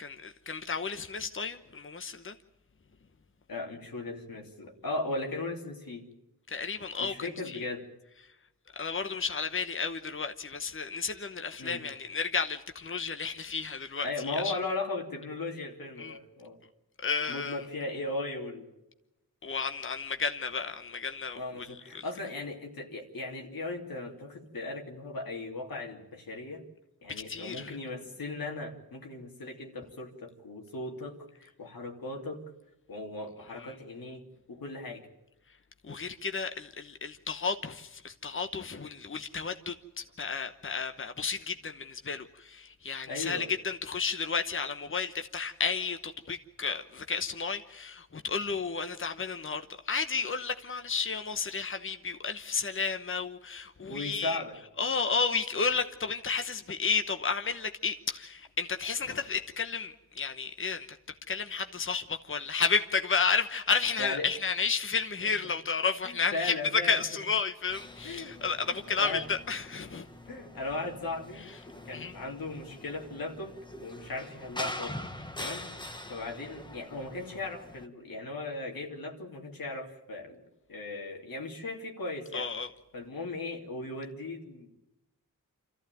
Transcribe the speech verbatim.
كان كان بتاع ويل سميث، طيب الممثل ده لا مش ويل سميث، لا. اه ولا كان ويل سميث فيه؟ تقريبا اه مش وكان فاكر فيه. بجد. انا برضو مش على بالي قوي دلوقتي، بس نسيبنا من الافلام، مم. يعني نرجع للتكنولوجيا اللي احنا فيها ايوه ما دلوقتي هو عشان له علاقة بالتكنولوجيا الفيلم مم. برضه اه. مدمج آه فيها اي اي وال وعن عن مجالنا بقى، عن مجالنا اه بالظبط. وال... اصلا يعني انت يعني الاي اي انت بتاخد بالك ان هو بقى يواقع البشريه، يعني هو ممكن بكتير. يمثلنا، انا ممكن يمثلك انت بصورتك وصوتك وحركاتك و- وحركات عينيك وكل حاجه. وغير كده ال- ال- التعاطف التعاطف وال- والتودد بقى بقى بقى بسيط جدا بالنسبة له. يعني سهل ايوه جدا تخش دلوقتي على موبايل، تفتح اي تطبيق ذكاء اصطناعي وتقول له انا تعبان النهارده، عادي يقول لك معلش يا ناصر يا حبيبي والف سلامه و... و... ويساعدك. اه اه ويقول لك طب انت حاسس بايه، طب اعمل لك ايه. انت تحس انك انت بتتكلم، يعني ايه، انت أنت بتتكلم حد صاحبك ولا حبيبتك بقى، عارف عارف احنا يعني احنا هنعيش في فيلم هير لو تعرفوا، احنا هنحب فعلا ذكاء فعلا. اصطناعي، فاهم. انا أنا ممكن اعمل ده. اه انا واحد صاحبي كان عنده مشكله في اللابتوب ومش عارف يحلها خالص. تمام. فبعدين يعني هو ما كانش يعرف في ال... يعني هو جايب اللابتوب ما كانش يعرف آه، آه، يعني مش فاهم فيه كويس اه يعني. اه فالمهم ايه ويوديه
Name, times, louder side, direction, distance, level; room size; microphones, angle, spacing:
voice 1, 0.0-2.3 6.5-7.6 8.8-14.6 16.0-16.2 17.0-17.6 19.4-22.0 27.1-27.8 33.6-33.7 35.8-54.4 54.8-60.9 61.3-70.1 71.9-72.1 75.4-75.5 82.3-82.7, left 5 dB, 35° left, 1.0 m, -32 dB
voice 2, 3.5-6.1 7.0-7.9 11.6-11.8 14.0-16.6 17.3-18.6 21.3-26.6 27.0-32.4 32.9-34.2 34.5-35.0 43.1-43.5 53.9-54.6 64.0-64.3 65.2-65.5 66.0-67.0 68.0-68.4 68.7-69.2 70.3-71.5 71.8-73.5 73.8-75.0 75.4-75.6 76.1-80.4 80.7-82.5 82.9-84.7, left 2 dB, 85° left, 3.0 m, -37 dB
sound 1, 67.7-77.9, left 1 dB, 15° left, 1.4 m, -44 dB
26.5 x 14.5 x 9.2 m
wide cardioid pair, 65°, 34 cm